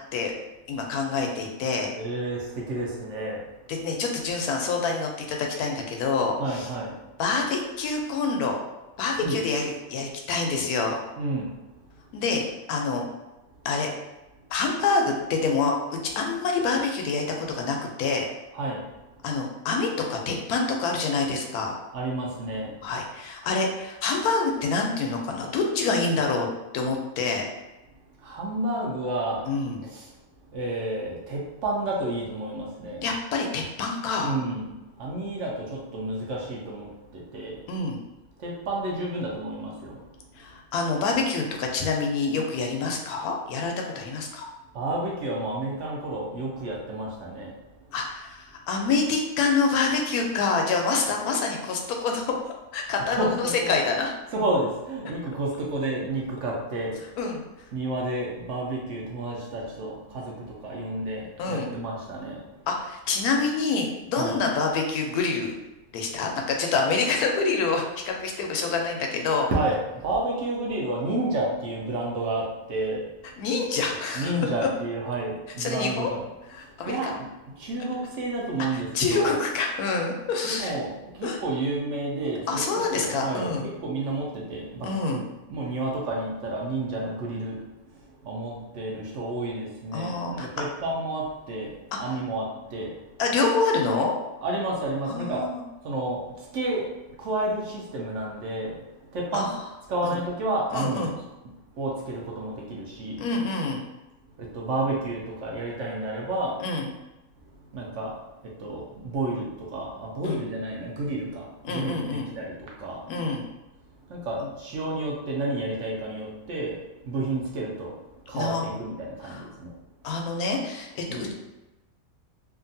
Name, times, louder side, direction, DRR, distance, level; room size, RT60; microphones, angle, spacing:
voice 1, 0.7-1.9 3.7-6.7 7.2-8.6 9.0-11.0 12.1-13.0 13.6-13.9 14.5-15.7 16.2-18.3 19.2-21.8 22.8-26.5 26.7-27.5 29.5-29.8 33.0-34.3 37.7-38.0 40.4-44.5 47.9-54.1 57.2-57.4 61.4-61.7 62.7-65.5 65.9-69.5 73.4-74.3 75.6-76.1 76.5-77.1 78.7-80.7 81.2-81.4 82.5-83.7 84.8-85.2 89.9-90.7 91.9-92.0 93.2-94.1 95.1-95.6 99.3-99.5 100.0-100.2 100.7-101.1 103.2-103.8 106.6-106.9 110.2-110.4 111.6-112.3 113.1-113.4 114.4-114.5 118.3-118.7 119.2-119.4 120.0-121.3, left 4 dB, 90° left, 1 dB, 1.1 m, -27 dB
voice 2, 1.9-3.4 6.4-6.9 9.2-9.4 11.2-11.5 18.5-18.9 21.9-22.7 28.2-29.5 29.8-30.1 30.5-33.0 34.2-34.7 35.0-37.6 38.4-40.0 44.7-47.6 53.0-53.8 54.3-57.0 57.7-62.5 64.1-64.4 69.5-73.1 74.1-76.2 76.6-77.3 77.6-79.4 80.4-85.2 85.5-87.7 87.9-92.9 94.4-95.5 95.8-99.5 99.9-101.1 101.8-103.3 104.4-106.5 107.6-113.1 114.1-116.8 117.0-119.7 121.1-121.3, right 2 dB, 65° right, -3 dB, 0.9 m, -31 dB
2.8 x 2.5 x 2.6 m, 1.0 s
omnidirectional pair, 1.5 m